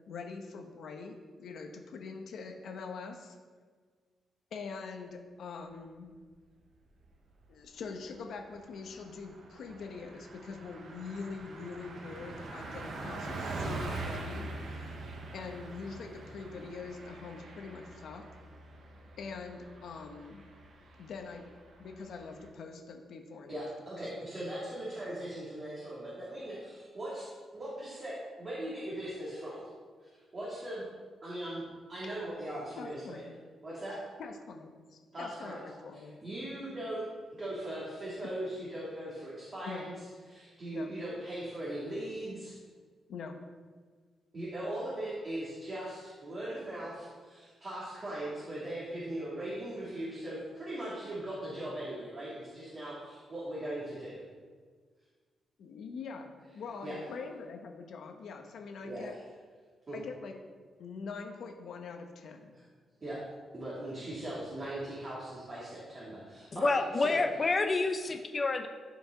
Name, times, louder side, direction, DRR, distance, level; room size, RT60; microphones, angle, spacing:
voice 1, 0.1-3.4 4.5-6.1 7.5-15.0 15.3-18.2 19.2-20.4 21.0-21.5 21.8-23.7 32.8-33.3 34.2-36.1 39.7-39.9 40.7-40.9 43.1-43.4 55.6-59.1 59.9-60.3 60.8-62.6, left 4 dB, 65° left, 4 dB, 1.1 m, -44 dB
Car passing by, 6.8-7.4 7.8-7.9 8.2-22.5, right 2 dB, 55° right, 1.1 m, -44 dB
voice 2, 23.5-29.7 30.3-30.8 31.2-31.6 31.9-33.2 33.6-34.0 35.1-35.6 36.2-37.1 37.4-39.9 40.3-42.5 44.3-54.2 56.8-57.0 58.8-59.2 59.9-60.0 63.0-63.2 63.5-67.2, right 1 dB, 30° right, -8 dB, 2.7 m, -39 dB
voice 3, 66.5-68.7, left 3 dB, 25° left, 5 dB, 0.6 m, -28 dB
15.0 x 5.2 x 3.9 m, 1.5 s
wide cardioid pair, 155°, 0 cm